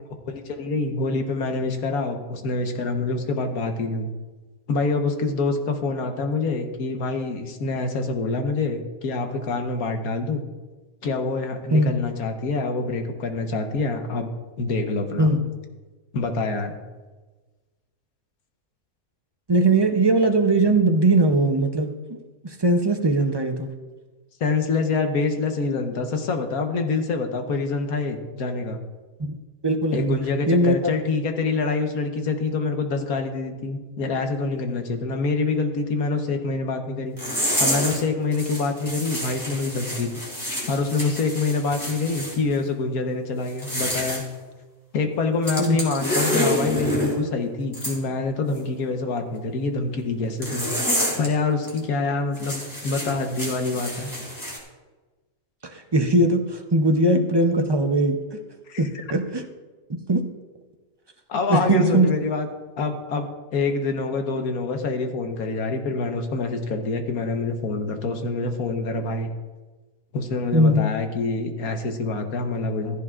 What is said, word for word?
होली चली गई, होली पे मैंने विश करा, उसने विश करा मुझे, उसके बाद बात ही नहीं हुई। भाई अब उसके दोस्त का फोन आता है मुझे कि भाई इसने ऐसा ऐसा बोला मुझे कि आपके कार में बात डाल दूं, क्या वो यहाँ हम्म। निकलना चाहती है, वो ब्रेकअप करना चाहती है, आप देख लो अपना। हम्म। बता यार। लेकिन ये ये वाला जो रीजन दी ना, वो मतलब सेंसलेस रीजन था ये तो। सेंसलेस यार, बेसलेस रीजन था। सच्चा बता, अपने दिल से बता, कोई रीजन था ये जाने का? बिल्कुल एक नहीं। गुंजिया के ये चक्कर, मेरा चल ठीक है तेरी लड़ाई उस लड़की से थी तो मेरे को दस गाली दे दी थी यार, ऐसे तो नहीं करना चाहिए था ना, मेरी भी गलती थी, मैंने उससे एक महीने बात नहीं करी। अब मैंने उससे एक महीने क्यों बात नहीं करी भाई, इसने मुझे दस दी और उसने मुझसे एक महीने बात नहीं करी कि ये उसे गुंजिया देने चला गया। बताया, एक पल को मैं अपनी मानता हूँ कि हाँ भाई मेरी बिल्कुल सही थी कि मैंने तो धमकी की वजह से बात नहीं करी, ये धमकी दी कैसे थी। पर यार उसकी क्या यार, मतलब बता, हद्दी वाली बात है। ये तो गुजिया एक प्रेम कथा हो गई। अब आगे सुन मेरी बात। अब अब एक दिन होगा, दो दिन होगा, सही फोन करी जा रही, फिर मैंने उसको मैसेज कर दिया कि मैंने मुझे फोन कर, तो उसने मुझे फोन करा भाई। उसने मुझे हम्म। बताया कि ऐसी ऐसी बात है, हम अलग हो जाए।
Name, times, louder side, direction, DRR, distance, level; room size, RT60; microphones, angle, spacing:
voice 1, 0.3-4.1 4.7-10.4 11.0-14.3 14.6-15.3 16.1-16.8 24.4-28.8 29.9-37.2 37.6-40.2 40.7-44.2 44.9-50.7 51.2-54.1 58.7-59.0 61.3-62.5 62.8-69.3 70.1-73.0, left 3 dB, 85° left, 5 dB, 1.6 m, -26 dB
voice 2, 19.5-22.2 22.4-23.7 29.2-29.4 29.6-30.2 30.5-30.9 45.6-45.8 55.6-58.4 58.8-59.4 59.9-60.2 61.5-62.1 70.5-70.9, right 1 dB, 30° right, 5 dB, 0.4 m, -20 dB
sound 1, 37.2-38.0 38.3-42.4 43.5-44.2 45.4-47.2 47.7-47.9 50.4-51.3 51.6-51.8 52.3-54.6, equal, 15° left, 3.2 m, -27 dB
15.0 x 13.5 x 2.5 m, 1.3 s
omnidirectional pair, 1.5 m